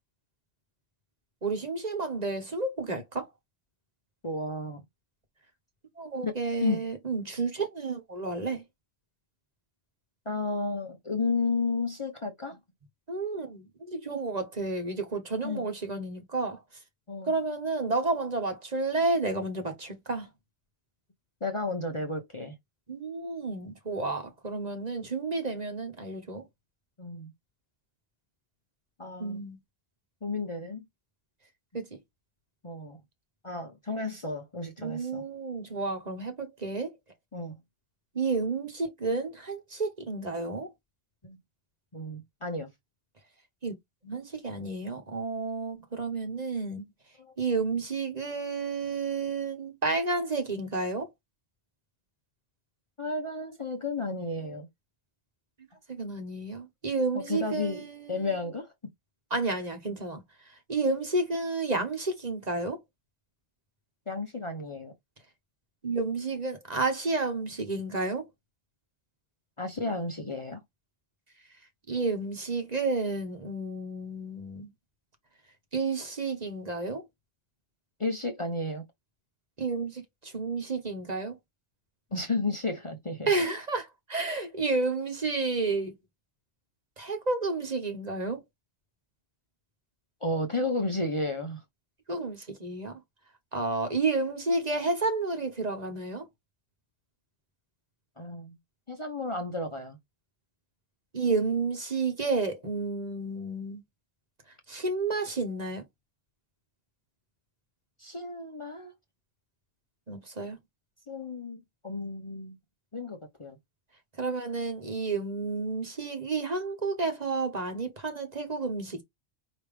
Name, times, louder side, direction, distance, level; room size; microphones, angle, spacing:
voice 1, 1.4-3.3 6.0-8.6 13.1-16.6 17.3-20.3 22.9-26.4 29.2-29.6 31.7-31.8 34.8-36.9 38.1-40.7 43.6-43.8 44.0-46.9 47.4-51.1 55.9-58.4 59.3-60.2 60.7-62.8 65.8-68.3 71.9-74.7 75.7-77.0 79.6-81.4 83.3-85.9 87.0-88.4 92.1-92.9 93.5-96.2 101.1-103.8 104.7-105.8 110.1-110.6 114.2-119.0, right 3 dB, 40° right, 1.3 m, -31 dB
voice 2, 4.2-4.8 6.2-6.8 10.3-12.6 15.4-15.7 17.1-17.3 21.4-22.5 27.0-27.3 29.0-29.4 30.2-30.9 32.6-33.0 33.4-35.2 37.3-37.5 41.2-41.4 41.9-42.7 47.2-47.3 53.0-54.7 57.1-58.9 64.1-64.9 69.6-70.6 78.0-78.8 82.1-83.3 90.2-91.6 98.2-98.6 98.9-100.0 108.0-108.9 111.1-112.6 112.9-113.6, left 3 dB, 30° left, 0.8 m, -33 dB
5.1 x 3.0 x 3.4 m
omnidirectional pair, 1.1 m